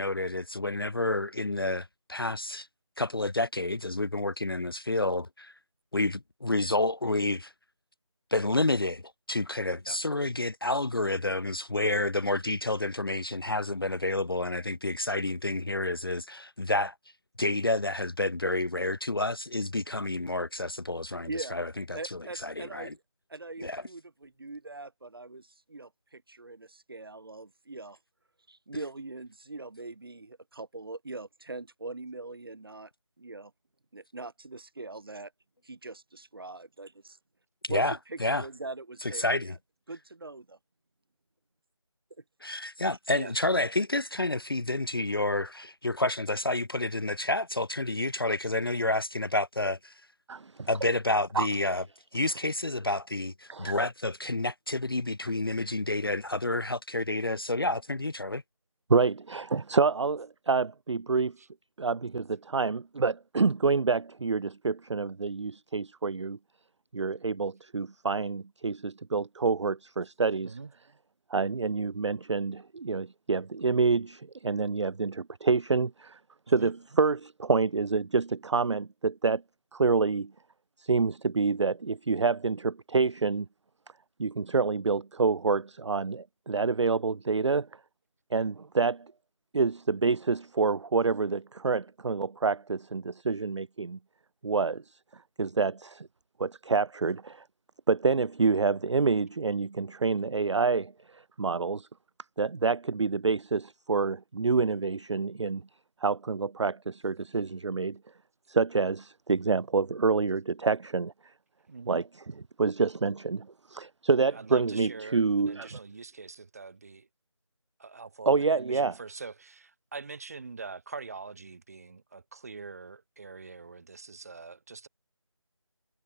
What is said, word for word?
noted, it's whenever in the past couple of decades, as we've been working in this field, we've result we've been limited to kind of yeah. surrogate algorithms where the more detailed information hasn't been available. And I think the exciting thing here is is that data that has been very rare to us is becoming more accessible, as Ryan yeah. described. I think that's and, really and, exciting, and Ryan. I, and I yeah. intuitively knew that, but I was, you know, picturing a scale of, you know, millions, you know, maybe a couple, you know, ten, twenty million, not, you know, not to the scale that he just described. I just yeah, yeah, that it was it's exciting. That. Good to know, though. Yeah, and Charlie, I think this kind of feeds into your your questions. I saw you put it in the chat, so I'll turn to you, Charlie, because I know you're asking about the a bit about the uh, use cases, about the breadth of connectivity between imaging data and other healthcare data. So yeah, I'll turn to you, Charlie. Right. So I'll uh, be brief uh, because of the time, but going back to your description of the use case where you, you're able to find cases to build cohorts for studies, mm-hmm. uh, and, and you mentioned, you know, you have the image and then you have the interpretation. So the first point is a, just a comment that that clearly seems to be that if you have the interpretation, you can certainly build cohorts on that available data. And that is the basis for whatever the current clinical practice and decision-making was, because that's what's captured. But then if you have the image and you can train the A I models, that, that could be the basis for new innovation in how clinical practice or decisions are made, such as the example of earlier detection, like was just mentioned. So that I'd brings to me to an additional use case, if that would be helpful. Oh yeah, yeah. First, so I mentioned uh, cardiology being a clear area where this is a just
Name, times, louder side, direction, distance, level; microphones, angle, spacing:
voice 1, 0.0-2.7 3.0-5.5 5.9-7.5 8.3-9.0 9.3-16.9 17.4-22.9 23.6-23.8 37.6-38.5 39.0-39.5 42.4-49.9 50.7-51.8 52.1-58.4, left 2 dB, 45° left, 0.4 m, -29 dB
voice 2, 21.3-21.6 21.9-23.0 23.3-28.0 28.5-32.9 33.2-33.5 33.9-35.3 35.6-37.2 37.7-39.6 39.9-40.6 42.2-42.3, right 3 dB, 45° right, 2.5 m, -42 dB
voice 3, 50.3-50.7 51.3-51.5 53.5-53.8 58.9-61.4 61.8-66.4 66.9-70.5 71.3-76.2 76.5-79.4 79.7-80.3 80.8-83.5 84.2-87.7 88.3-89.1 89.5-94.0 94.4-94.8 95.4-96.1 96.4-97.4 97.9-101.9 102.4-105.6 106.0-108.0 108.5-111.3 111.9-112.0 112.6-115.8 118.3-119.0, right 4 dB, 60° right, 0.4 m, -27 dB
voice 4, 111.7-112.0 114.3-117.1 117.8-124.9, right 4 dB, 30° right, 4.5 m, -43 dB
figure-of-eight pair, 170°, 17 cm